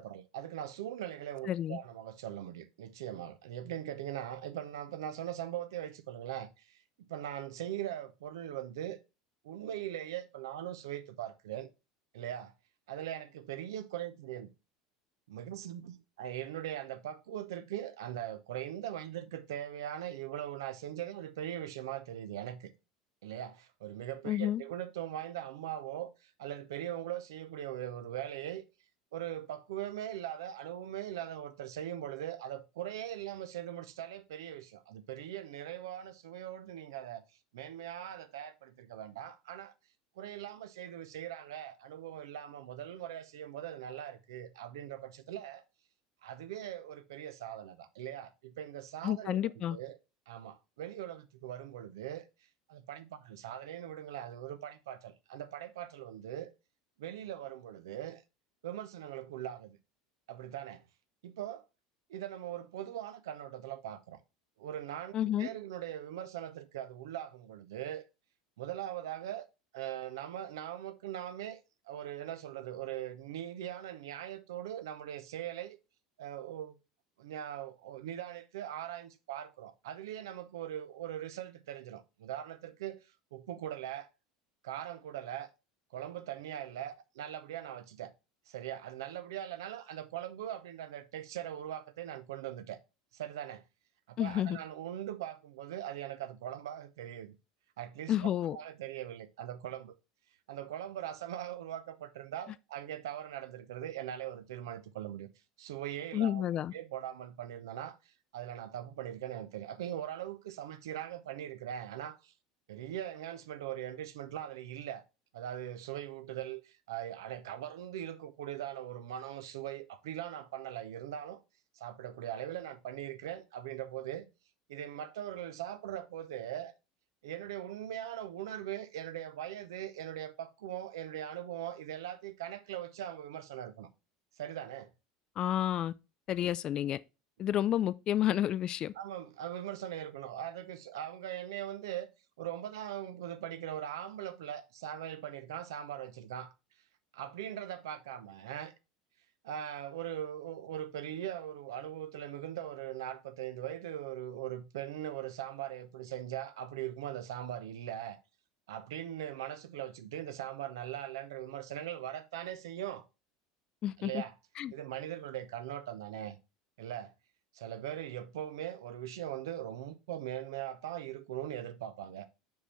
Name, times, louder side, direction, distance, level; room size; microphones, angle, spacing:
voice 1, 0.0-9.0 9.4-11.7 12.1-12.5 12.9-14.5 15.3-22.7 23.2-28.6 29.1-37.2 37.5-39.7 40.2-45.6 46.2-50.0 50.3-52.2 52.7-56.5 57.0-58.2 58.6-59.8 60.3-60.8 61.2-61.6 62.1-64.2 64.6-68.0 68.6-69.5 69.7-71.6 71.9-75.8 76.2-76.8 77.2-83.0 83.3-84.1 84.6-85.5 85.9-88.1 88.5-92.8 93.1-93.6 94.1-97.4 97.8-98.1 98.5-99.9 100.5-105.3 105.6-106.5 106.7-108.0 108.3-112.3 112.7-115.0 115.3-121.4 121.8-124.2 124.7-126.7 127.2-133.9 134.4-134.9 138.9-142.1 142.4-146.5 147.1-148.7 149.4-158.2 158.7-163.0 164.0-164.3 164.7-166.4 166.8-167.1 167.5-172.3, right 11 dB, 70° right, 0.6 m, -40 dB
voice 2, 1.5-1.8 24.3-24.6 49.0-49.8 65.1-65.5 94.2-94.6 98.1-98.6 106.1-106.7 135.4-135.9 136.3-137.0 137.4-138.9 163.8-164.2 164.6-164.7, left 11 dB, 40° left, 0.4 m, -30 dB
5.5 x 4.8 x 4.2 m
figure-of-eight pair, 75°, 2 cm